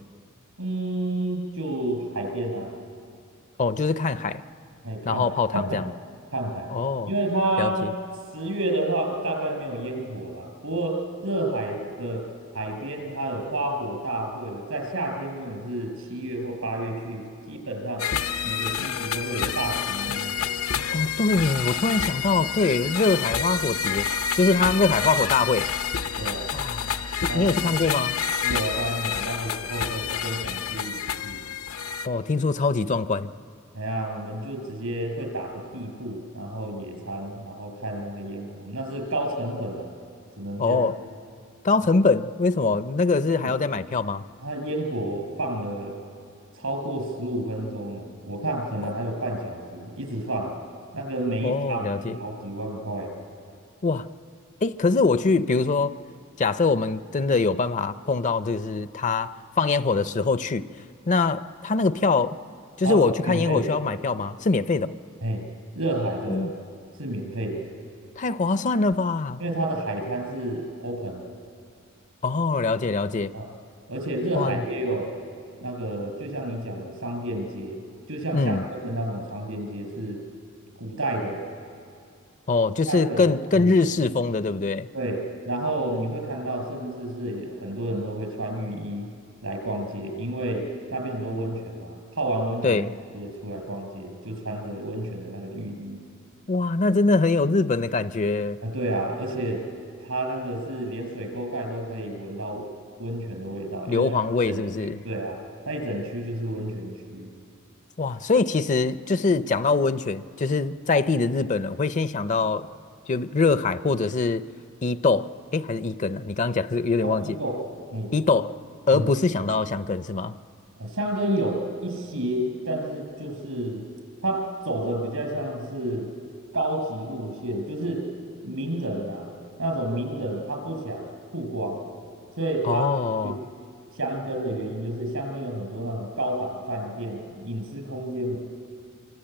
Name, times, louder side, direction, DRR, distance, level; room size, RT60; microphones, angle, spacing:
voice 1, 0.6-2.7 4.8-5.8 6.3-6.7 7.1-7.9 8.3-12.2 12.5-18.1 18.4-20.5 24.7-24.8 26.2-26.6 27.3-27.8 28.4-31.4 33.7-39.9 40.4-40.8 43.3-43.5 44.4-46.0 46.5-50.6 50.9-53.1 62.8-63.7 65.2-65.5 65.8-66.5 67.0-67.7 69.4-71.4 73.3-73.5 73.9-75.1 75.6-77.8 78.1-80.2 80.8-81.4 82.9-83.3 83.6-83.7 84.9-89.1 89.4-90.6 90.9-92.8 93.1-96.0 98.6-99.6 100.0-102.7 103.0-104.2 104.4-105.4 105.7-107.3 117.0-117.6 117.9-118.1 118.9-119.1 120.8-123.8 124.2-126.1 126.5-128.0 128.4-129.3 129.6-131.1 131.3-131.8 132.4-132.9 133.2-133.3 133.9-138.4, right 1 dB, 80° right, 3 dB, 5.9 m, -30 dB
voice 2, 3.6-4.4 5.0-5.9 6.7-7.1 7.6-7.9 20.9-24.1 24.3-25.7 26.5-26.9 27.2-28.2 32.0-33.3 40.6-41.0 41.6-44.2 51.4-52.2 53.8-54.1 54.6-55.9 56.4-60.6 61.1-62.4 62.8-64.9 66.3-66.5 68.2-69.4 72.2-73.3 74.4-74.6 78.3-78.6 82.5-84.9 92.6-92.9 96.5-98.6 103.9-105.0 108.0-112.7 113.1-114.5 114.8-117.4 118.1-118.6 118.9-120.3 132.6-133.4, left 3 dB, 35° left, 13 dB, 0.6 m, -23 dB
sound 1, 18.0-32.1, left 7 dB, 80° left, 0.9 m, -28 dB
26.0 x 24.0 x 8.9 m, 2.3 s
head